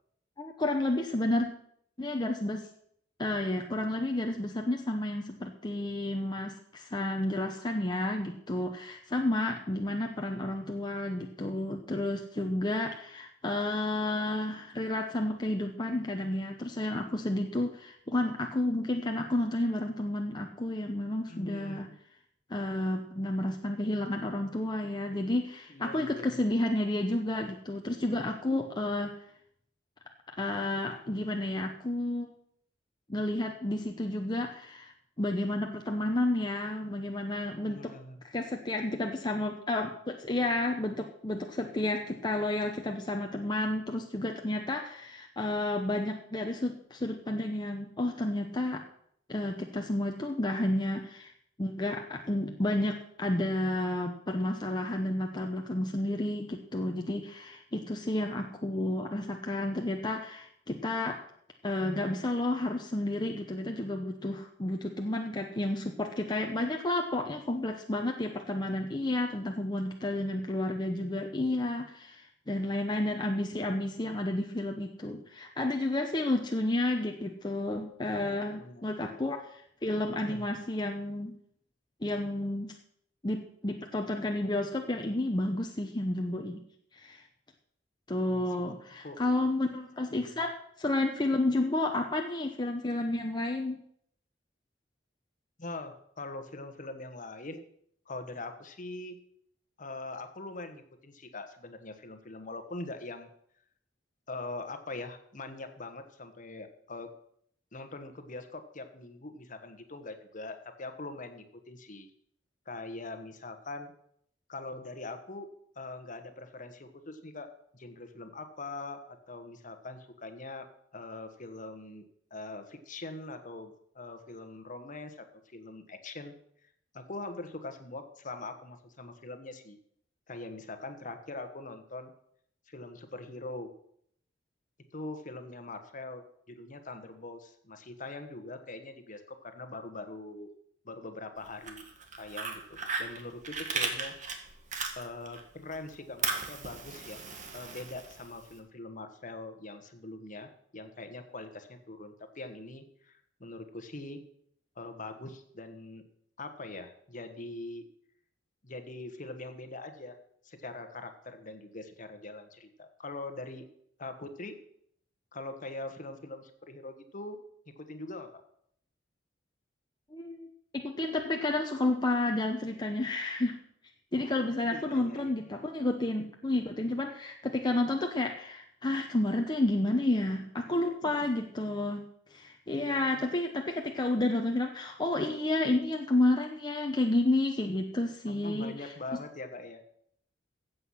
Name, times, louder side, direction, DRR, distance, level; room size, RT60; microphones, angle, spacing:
voice 1, 0.4-1.5 2.0-2.7 3.2-21.9 22.5-29.1 30.4-32.3 33.1-37.9 38.3-48.8 49.3-51.3 51.6-61.2 61.6-81.3 82.0-82.7 83.2-86.6 86.9-87.2 88.1-90.5 90.8-93.8 170.1-173.6 174.1-182.0 182.3-188.9, left 1 dB, 25° left, 2 dB, 0.8 m, -31 dB
voice 2, 21.3-21.9 25.7-26.4 37.6-38.2 78.1-78.8 80.2-80.5 88.3-88.5 89.0-89.2 90.1-90.4 91.5-91.6 95.6-97.6 98.1-99.2 99.8-103.3 104.3-107.1 107.7-112.1 112.7-113.9 114.5-115.5 115.8-117.5 117.7-120.7 120.9-122.0 122.3-125.2 125.5-126.3 126.9-129.8 130.3-132.1 132.7-133.7 134.9-140.5 140.8-141.8 142.2-144.1 144.9-147.2 147.5-154.2 154.8-156.0 156.4-157.8 158.6-160.2 160.4-163.7 164.0-164.6 165.3-167.4 167.8-168.4 174.2-174.3 174.7-175.3 180.8-181.1 182.7-183.2 188.3-189.8, left 2 dB, 45° left, 8 dB, 1.3 m, -42 dB
Fire, 141.5-145.4 145.7-148.5, right 4 dB, 40° right, 1.7 m, -36 dB
14.5 x 8.0 x 5.7 m, 0.68 s
head